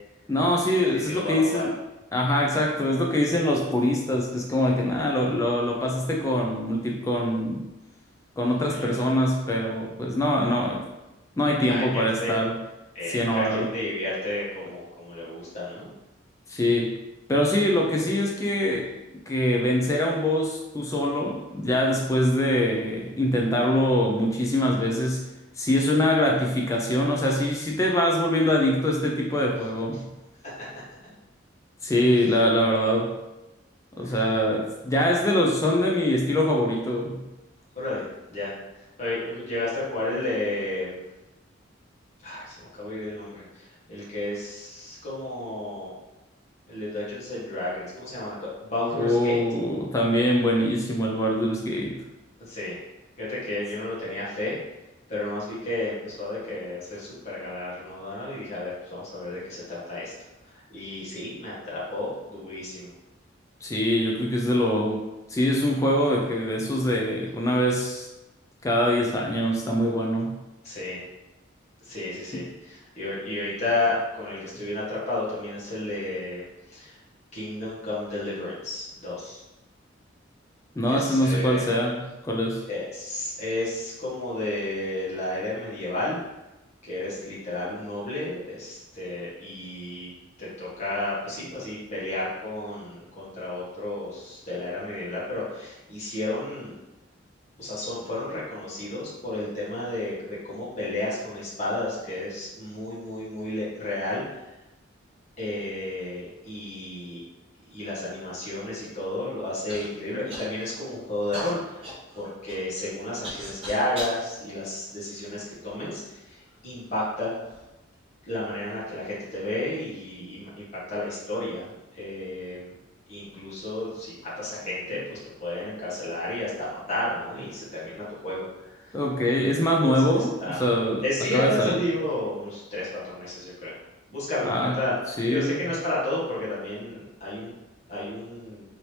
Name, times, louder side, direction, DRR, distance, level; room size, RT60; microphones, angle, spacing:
voice 1, 0.3-1.7 2.1-7.7 8.4-10.9 11.4-12.6 13.1-13.7 16.5-17.0 17.3-18.9 19.3-25.2 25.6-30.1 31.8-33.1 34.0-37.2 49.0-52.0 63.6-68.1 68.6-70.4 72.3-72.4 80.8-82.6 128.9-131.0 131.3-131.8 134.5-134.8 135.2-135.6, left 1 dB, 15° left, -1 dB, 0.3 m, -24 dB
voice 2, 0.9-1.7 8.6-9.0 11.7-12.4 12.9-15.9 25.9-26.0 31.0-31.1 32.1-32.3 34.0-34.3 37.7-41.0 42.2-45.9 46.7-49.4 52.4-52.8 53.2-54.6 55.1-60.1 60.5-62.9 70.6-71.0 71.8-76.4 76.7-77.0 77.3-79.4 80.9-81.6 82.7-86.2 86.8-90.1 90.4-96.7 97.6-104.4 105.4-107.2 107.7-116.4 116.6-117.3 118.3-122.7 123.1-129.0 129.8-130.0 130.4-130.6 131.0-133.8 134.1-137.5 137.9-138.6, left 1 dB, 35° left, -8 dB, 1.0 m, -32 dB
Human voice / Cough, 109.7-109.9 110.3-110.8 111.3-114.2 114.9-115.7 116.5-116.6 117.3-117.6, equal, 30° right, 0.8 m, -39 dB
2.9 x 2.8 x 3.1 m, 1.0 s
head